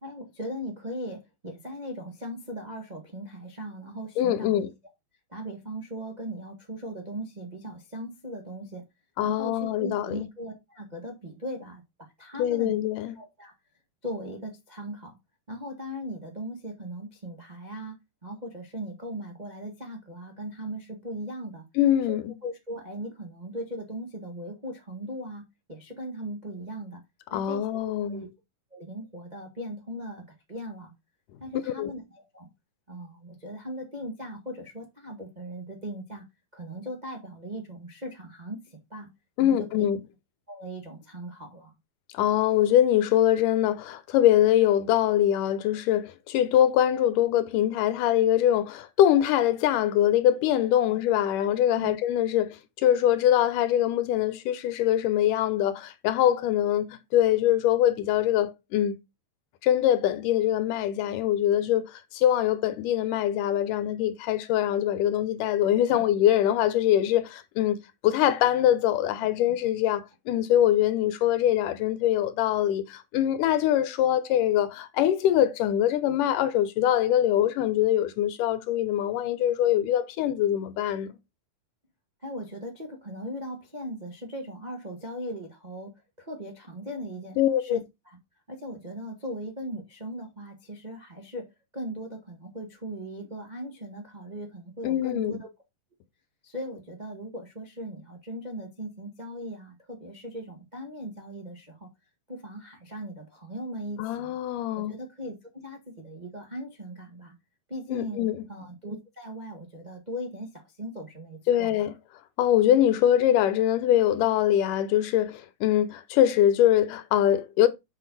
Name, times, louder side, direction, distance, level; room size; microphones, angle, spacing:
voice 1, 0.0-4.7 5.3-8.8 9.2-12.7 13.1-13.5 14.0-15.2 15.5-21.6 22.1-25.4 25.7-27.0 27.3-27.8 28.1-28.3 28.7-30.9 31.4-32.5 32.9-36.2 36.5-39.1 39.4-39.9 40.5-41.7 50.8-51.0 51.7-51.9 65.9-66.0 69.2-69.4 69.8-69.9 82.2-85.9 86.2-88.2 88.5-95.5 96.4-101.9 102.3-104.3 104.7-107.3 107.7-111.9, equal, 65° right, 0.4 m, -38 dB
voice 2, 4.2-4.7 9.2-10.2 12.4-13.2 21.8-22.3 27.3-28.2 31.8-31.9 39.4-40.0 42.1-59.0 59.6-81.1 87.4-87.8 94.8-95.4 104.0-104.9 107.9-108.4 111.5-111.9 112.4-117.7, left 11 dB, 75° left, 2.1 m, -23 dB
7.5 x 5.7 x 4.1 m
omnidirectional pair, 4.0 m